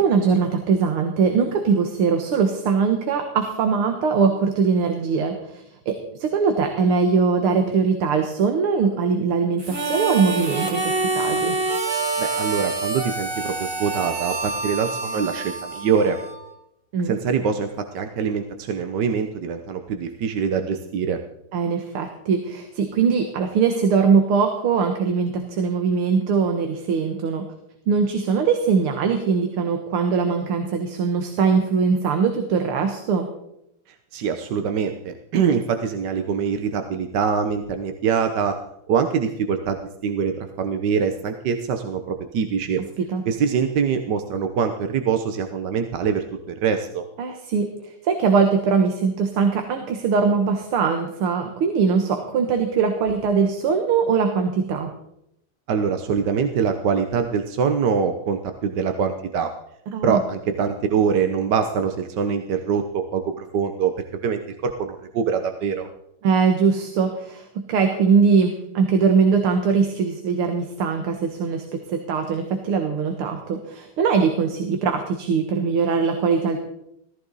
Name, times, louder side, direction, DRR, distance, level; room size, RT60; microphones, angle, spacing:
voice 1, 0.0-11.6 16.9-17.1 21.5-27.4 27.9-33.3 43.0-43.2 47.2-47.7 48.0-54.9 59.9-60.2 66.2-76.6, right 5 dB, 85° right, 5 dB, 2.2 m, -21 dB
Harmonica, 9.6-16.5, right 3 dB, 40° right, 2.2 m, -27 dB
voice 2, 12.2-16.2 17.0-17.7 17.9-21.2 34.1-38.6 38.9-42.8 43.3-47.0 55.7-59.5 60.0-63.9 64.2-65.9, right 6 dB, 60° right, 7 dB, 1.4 m, -24 dB
17.5 x 15.0 x 4.1 m, 0.79 s
omnidirectional pair, 2.3 m